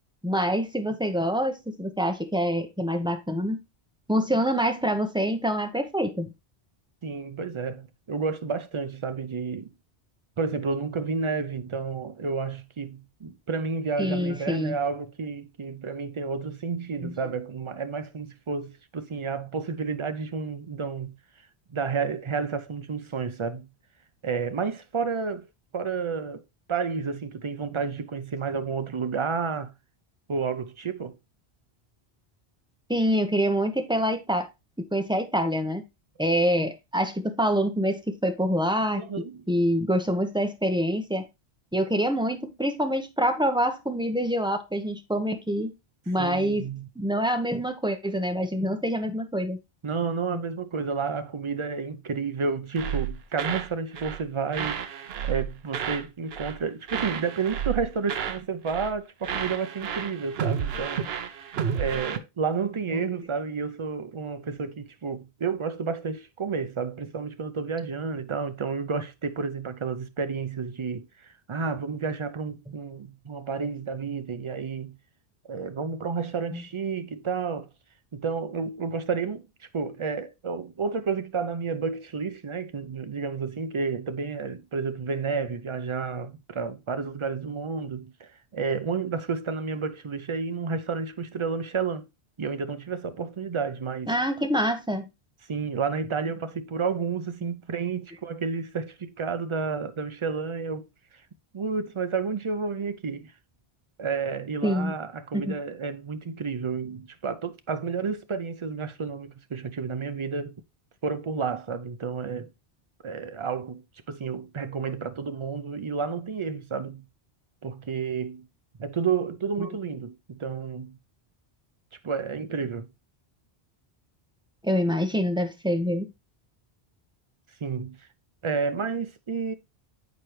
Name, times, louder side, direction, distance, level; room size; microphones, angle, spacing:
voice 1, 0.2-3.6 4.1-6.3 14.0-14.8 17.0-17.1 32.9-34.5 34.9-35.8 36.2-39.0 39.5-41.3 41.7-45.7 46.1-46.7 47.0-49.6 62.9-63.0 76.5-76.6 94.1-95.1 104.6-104.9 105.3-105.6 119.6-119.7 124.6-126.1, equal, 5° right, 0.7 m, -26 dB
voice 2, 7.0-9.7 10.4-21.1 21.7-23.7 24.2-25.5 25.7-26.4 26.7-29.7 30.3-31.2 39.0-39.4 46.2-46.9 49.8-75.0 75.5-77.7 78.1-79.4 79.7-92.1 92.4-94.1 95.5-100.9 101.5-103.3 104.0-110.6 111.0-112.5 113.0-117.0 117.6-118.5 118.8-121.0 122.0-122.9 127.6-128.0 128.4-129.5, right 5 dB, 40° right, 0.4 m, -31 dB
sound 1, 52.8-53.7 54.0-54.2 54.5-56.1 56.3-56.6 56.9-58.4 58.7-59.0 59.2-62.2, right 8 dB, 70° right, 0.9 m, -31 dB
8.3 x 4.4 x 3.1 m
omnidirectional pair, 1.1 m